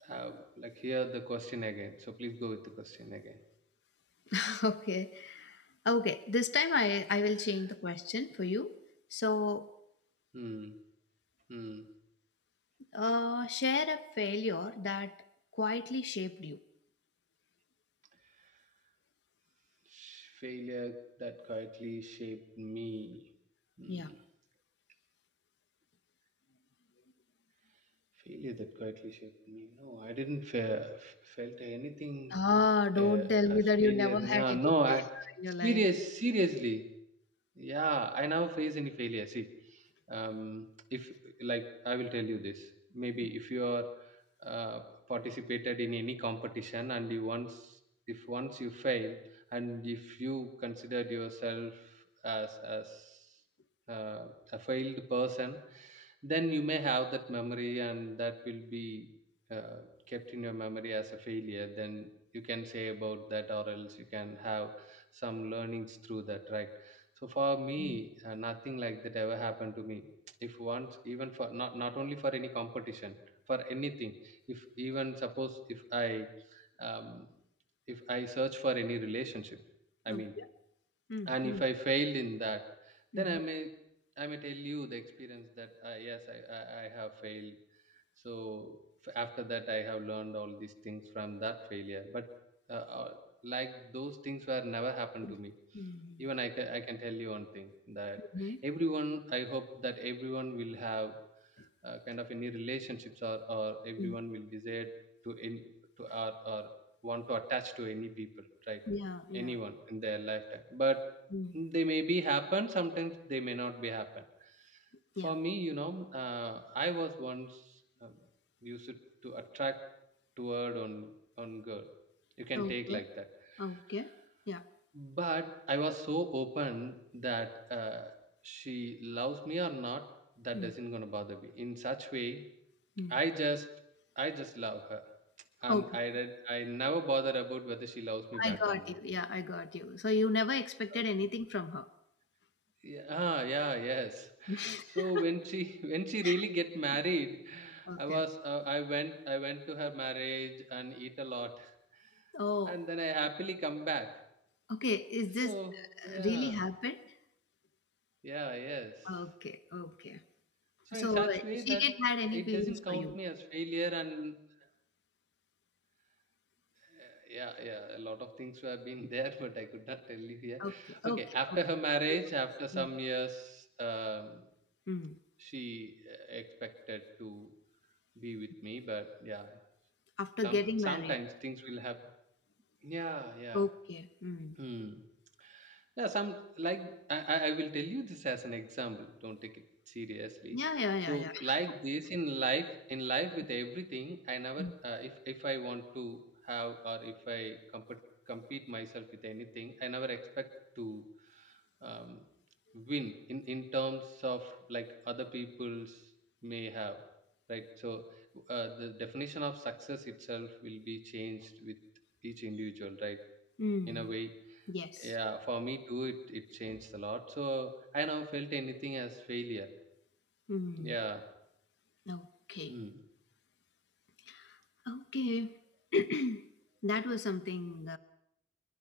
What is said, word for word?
have like hear the question again. So please go with the question again. Okay. Okay. This time I, I will change the question for you. So, Hmm. Hmm. uh, share a failure that quietly shaped you. Failure that quietly shaped me. Yeah. Hmm. Failure that quietly shaped me. No, I didn't fe- felt anything Ah, don't uh, tell me as that you failure. never had No, any no, I failure in your life. serious, seriously. Yeah, I never face any failure. See, um, if like I will tell you this, maybe if you are uh, participated in any competition and you once, if once you fail, and if you considered yourself as as uh, a failed person, then you may have that memory and that will be uh, kept in your memory as a failure. Then you can say about that, or else you can have some learnings through that, right? So for me, uh, nothing like that ever happened to me. If once, even for not not only for any competition, for anything, if even suppose if i um, if I search for any relationship, I mean, Okay. and if Mm-hmm. I failed in that, then i Mm-hmm. may i may tell you the experience that uh, yes, I, I i have failed. So f- after that I have learned all these things from that failure. But uh, uh, like those things were never happened to me. Even I can, I can tell you one thing, that Mm-hmm. everyone, I hope that everyone will have uh, kind of any relationships, or or everyone will desire to in to or, or want to attach to any people, right? Yeah, yeah. Anyone in their lifetime. But Mm. they may be happen, sometimes they may not be happen. For Yeah. me, you know, uh, I was once um, used to attract toward on on girl, you can take Okay. like that. Okay. Yeah. But I was so open that uh, she loves me or not, that Mm. doesn't gonna bother me in such way. Mm. i just I just love her, and Okay. i did I never bother about whether she loves me I back or got you. not. Yeah, I got you. So you never expected anything from her. Yeah, ah, yeah, yes. So when she when she really get married, I Okay. was uh, I went I went to her marriage and eat a lot, Oh, and then I happily come back. okay. Is this So uh, really yeah, happened? yeah, yes. Okay. Okay. So in So uh, such way she that didn't had any it feelings doesn't for count you. me as failure, and uh, yeah, yeah, a lot of things were been there, but I could not tell you here. Okay. Okay, Okay. after her Okay. marriage, after Mm. some years, um, Mm. she uh, expected to be with me. But yeah, After some getting married. sometimes things will happen. Yeah, yeah. Okay. Mm. Hmm. Yeah, some like I, I I will tell you this as an example, don't take it seriously. Yeah. Yeah. Yeah. Yeah. So like this in life, in life with everything, I never Mm. uh, if if I want to have, or if I compete compete myself with anything, I never expect to um, win in in terms of like other people's may have, right? So uh, the definition of success itself will be changed with each individual, right? In a Mm. way, Yes. yeah, for me too, it, it changed a lot. So I never felt anything as failure. Mm. Yeah. Okay. Hmm. Okay. That was something. Uh,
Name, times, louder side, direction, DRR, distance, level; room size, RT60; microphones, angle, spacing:
voice 1, 0.0-3.4 10.3-10.7 11.5-11.9 19.9-23.2 23.8-24.2 28.3-32.3 33.0-35.1 35.6-36.8 37.6-39.8 40.1-40.7 40.9-41.1 41.4-47.8 48.1-53.3 53.9-59.1 59.5-62.1 62.3-70.1 70.4-73.2 73.5-77.3 77.9-79.6 80.1-80.3 81.3-83.8 84.2-87.6 88.2-88.8 89.0-92.3 92.7-93.2 93.4-95.5 96.2-101.2 101.6-104.9 105.2-105.6 106.0-106.7 107.0-108.3 108.7-108.8 109.3-111.0 111.5-114.2 115.2-117.7 118.0-118.1 118.6-119.0 119.2-119.8 120.4-121.1 121.4-121.9 122.4-123.8 124.9-128.1 128.4-130.1 130.4-132.4 133.1-133.7 134.2-135.1 135.6-138.8 140.9-141.0 142.8-151.7 152.7-154.1 155.4-155.7 156.0-156.5 158.2-159.1 160.9-161.8 162.3-164.4 166.9-174.5 175.4-177.5 178.2-179.6 180.4-180.6 180.8-182.0 182.8-183.6 184.6-185.0 185.4-189.6 189.9-190.6 191.1-198.0 198.3-200.5 200.8-201.1 201.3-202.2 202.7-206.0 206.4-207.0 207.5-208.0 208.3-211.7 212.2-213.2 213.9-214.6 215.0-219.7 220.8-221.3 222.7-223.0, right 2 dB, 45° right, 7 dB, 2.4 m, -37 dB
voice 2, 4.3-8.8 9.1-9.7 12.9-15.1 15.5-16.6 23.9-24.1 32.3-34.6 34.9-35.0 35.4-35.8 43.2-43.3 67.8-68.0 80.1-80.5 81.1-81.6 83.1-83.4 95.2-95.3 95.7-96.2 98.2-98.6 104.0-104.2 108.9-109.6 111.3-111.6 115.2-115.3 122.5-123.0 123.6-124.1 124.5-124.6 130.5-130.7 133.0-133.2 135.7-135.9 138.3-141.9 144.5-145.2 146.2-146.3 147.9-148.2 152.3-152.8 154.7-157.0 159.0-160.2 160.9-163.1 170.6-171.2 171.5-171.6 172.1-172.2 172.7-172.9 174.9-175.2 180.2-181.2 183.5-184.6 190.5-191.6 194.6-194.7 213.6-214.1 214.7-215.1 220.5-221.0 222.1-222.7 224.3-224.6 224.9-225.5 225.9-226.5 226.8-228.0, left 3 dB, 80° left, 13 dB, 0.9 m, -33 dB
28.0 x 23.0 x 5.9 m, 0.75 s
head